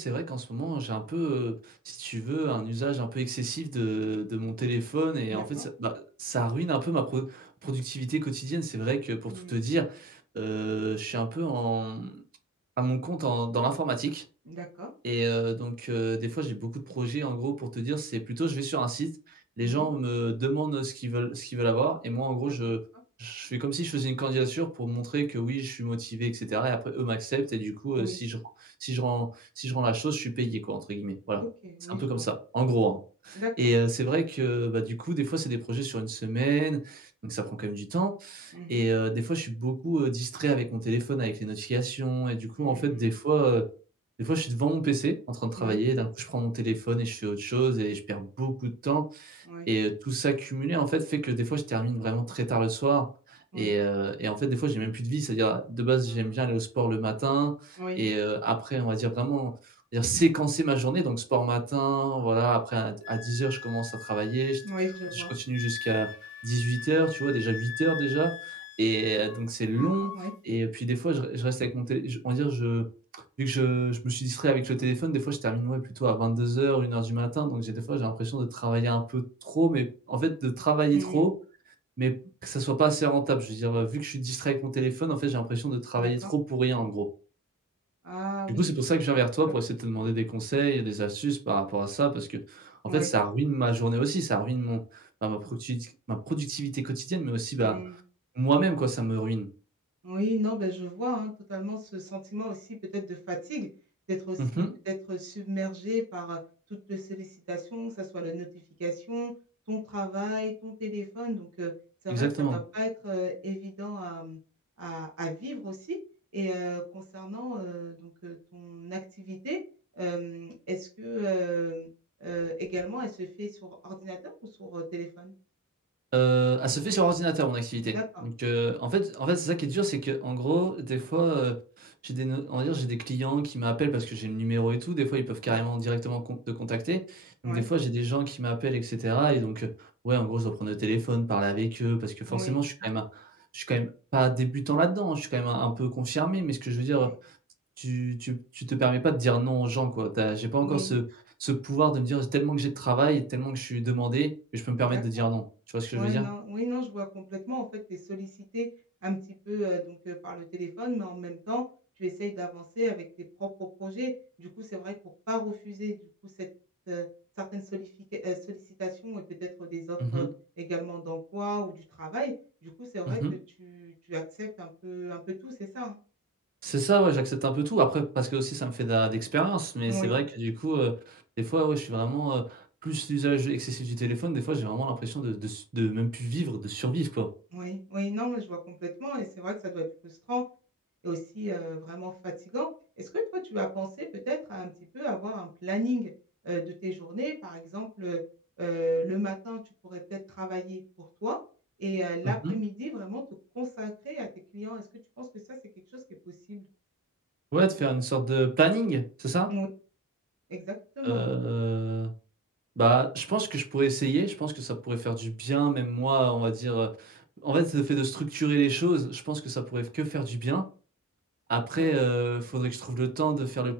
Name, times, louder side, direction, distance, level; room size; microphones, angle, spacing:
voice 1, 0.0-12.2 12.8-14.2 15.0-19.1 19.6-22.8 23.2-31.4 31.9-33.0 33.2-43.6 44.2-59.5 59.9-64.6 65.1-66.1 66.4-70.1 70.4-72.9 73.4-81.3 82.0-82.1 82.4-87.1 88.5-97.8 98.4-99.5 104.4-104.7 112.1-112.6 126.1-128.0 128.2-147.3 147.8-151.0 151.4-155.4 155.7-156.3 170.0-170.3 173.1-173.4 176.6-187.3 202.2-202.6 207.5-209.5 211.0-212.1 212.8-220.7 221.5-223.7, right 3 dB, 40° right, 0.4 m, -28 dB
voice 2, 5.3-5.7 9.3-9.6 14.5-14.9 19.6-19.9 22.4-22.5 27.9-28.2 31.4-32.2 33.4-33.5 38.5-38.8 42.6-43.1 45.6-45.8 49.5-49.7 53.5-53.7 57.8-58.0 64.6-65.3 69.8-70.3 80.9-81.2 86.0-86.3 88.0-88.7 92.9-93.1 97.6-98.0 100.0-103.7 104.1-106.4 106.9-108.5 108.8-109.3 109.7-111.7 112.0-114.4 114.8-116.0 116.3-119.6 120.0-121.9 122.2-124.3 124.6-125.3 127.8-128.2 135.5-135.6 137.4-137.7 142.3-142.6 147.0-147.1 150.6-150.9 154.8-155.3 155.9-158.3 158.5-158.7 159.0-159.2 159.5-161.6 162.0-163.0 163.4-164.1 164.4-164.9 165.3-166.1 166.9-167.1 167.4-167.9 168.2-170.3 170.6-172.3 172.6-173.2 173.6-176.0 179.9-180.2 187.5-190.4 191.0-192.7 193.0-193.1 193.3-196.1 196.4-198.2 198.6-200.8 201.2-201.4 201.8-203.2 203.5-204.3 204.5-204.8 205.2-205.3 206.5-206.6 209.5-209.7 210.5-211.3 221.7-221.9, right 1 dB, 70° right, 0.8 m, -34 dB
Wind instrument woodwind instrument, 63.0-69.4 69.7-70.4, left 11 dB, 55° left, 0.5 m, -39 dB
4.1 x 2.8 x 2.4 m
head